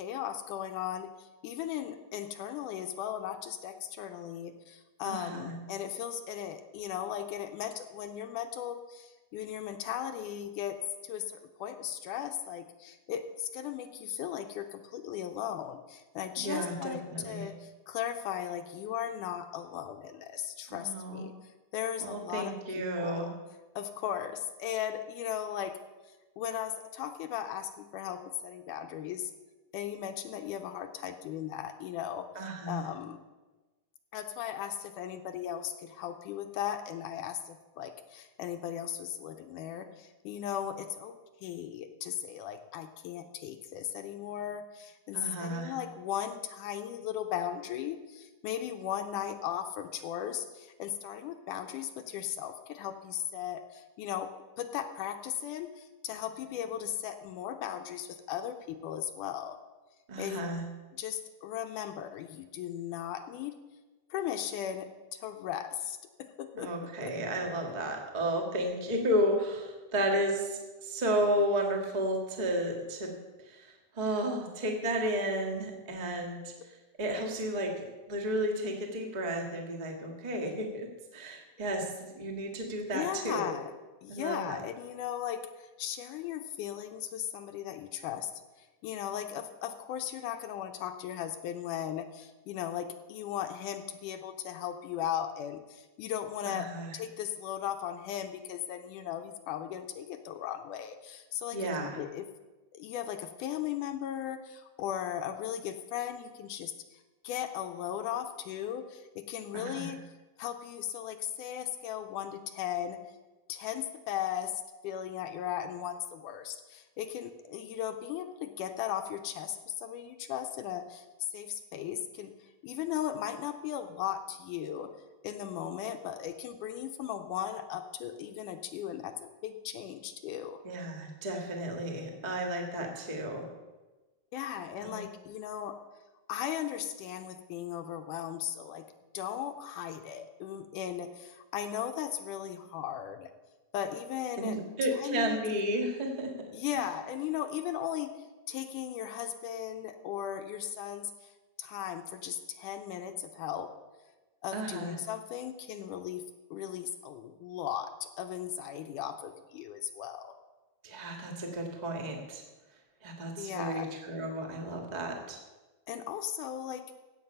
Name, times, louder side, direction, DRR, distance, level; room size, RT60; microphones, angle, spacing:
voice 1, 0.0-10.8 11.0-21.3 21.7-23.3 23.8-25.7 26.4-29.3 29.7-32.3 32.7-33.2 34.1-41.2 41.4-54.3 54.6-59.6 60.2-60.5 60.9-63.6 64.1-66.7 67.0-67.1 82.9-83.7 84.0-88.3 88.6-101.7 102.0-102.3 102.7-110.0 110.4-113.0 113.5-121.1 121.3-122.3 122.6-124.9 125.2-130.6 134.3-135.8 136.3-138.8 139.1-143.3 143.7-144.6 145.0-145.4 146.5-148.1 148.5-151.3 151.6-153.7 154.4-156.2 156.5-160.4 163.4-163.9 165.9-166.8, left 10 dB, 80° left, 7 dB, 2.1 m, -37 dB
voice 2, 5.0-5.6 16.4-17.5 20.7-21.2 22.0-23.3 32.3-32.9 45.1-45.7 60.1-60.6 66.5-73.1 73.4-83.5 84.1-84.6 96.4-97.0 101.5-102.0 109.5-109.9 130.6-133.5 134.8-135.0 144.4-146.3 146.7-146.8 154.5-155.0 160.8-162.4 163.0-165.4, right 1 dB, 35° right, 2 dB, 0.6 m, -33 dB
15.5 x 8.1 x 5.5 m, 1.2 s
omnidirectional pair, 3.8 m